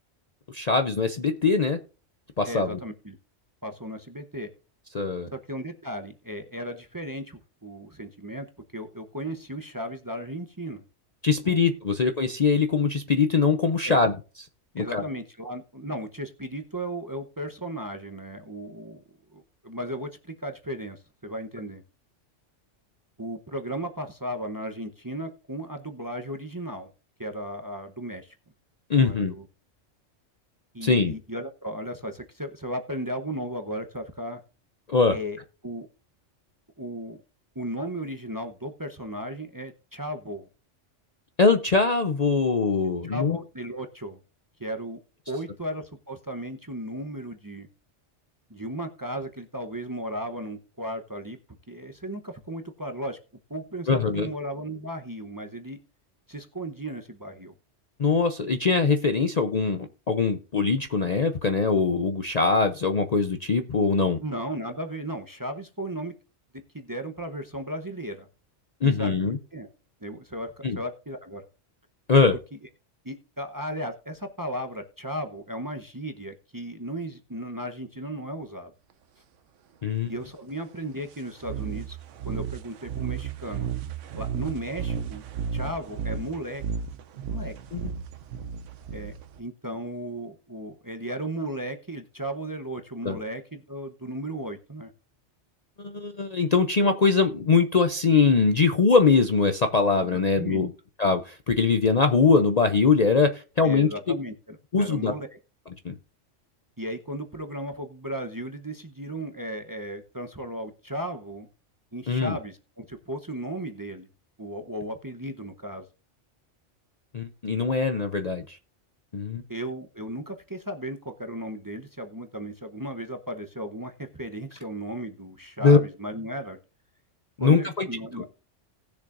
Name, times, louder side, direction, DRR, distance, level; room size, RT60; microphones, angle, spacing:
voice 1, 0.5-1.8 2.4-2.8 4.9-5.3 11.2-14.1 14.7-15.0 28.9-29.4 30.8-31.1 34.9-35.2 41.4-43.4 53.9-54.3 58.0-64.2 68.8-69.4 70.6-70.8 72.1-72.4 79.8-80.1 87.7-87.9 93.0-93.2 95.8-100.7 101.0-104.1 104.7-105.1 105.8-106.0 112.1-112.4 117.1-118.6 119.1-119.4 125.6-125.8 127.4-127.9 128.2-128.3, left 4 dB, 45° left, 7 dB, 0.6 m, -22 dB
voice 2, 2.4-3.2 3.6-4.5 5.3-8.5 8.7-10.8 11.4-11.6 13.9-14.0 14.8-19.0 19.3-21.8 23.2-26.9 27.2-28.3 29.0-29.4 30.7-34.4 35.1-35.9 36.8-37.2 37.5-40.5 43.0-44.2 44.6-45.0 45.3-47.7 48.5-51.4 51.7-53.2 53.5-55.8 56.3-57.5 64.2-66.1 66.7-68.3 68.8-69.1 69.5-69.7 70.0-71.4 73.0-78.7 80.1-82.0 82.2-83.7 84.1-85.2 85.5-86.6 87.3-87.6 88.9-94.9 100.0-100.6 103.6-105.4 106.8-111.5 111.9-114.1 114.4-115.9 119.5-126.6 127.4-128.3, right 1 dB, 20° right, 6 dB, 0.7 m, -35 dB
sound 1, 81.4-89.4, right 7 dB, 80° right, 1.0 m, -33 dB
18.5 x 6.9 x 2.5 m, 0.33 s
omnidirectional pair, 1.3 m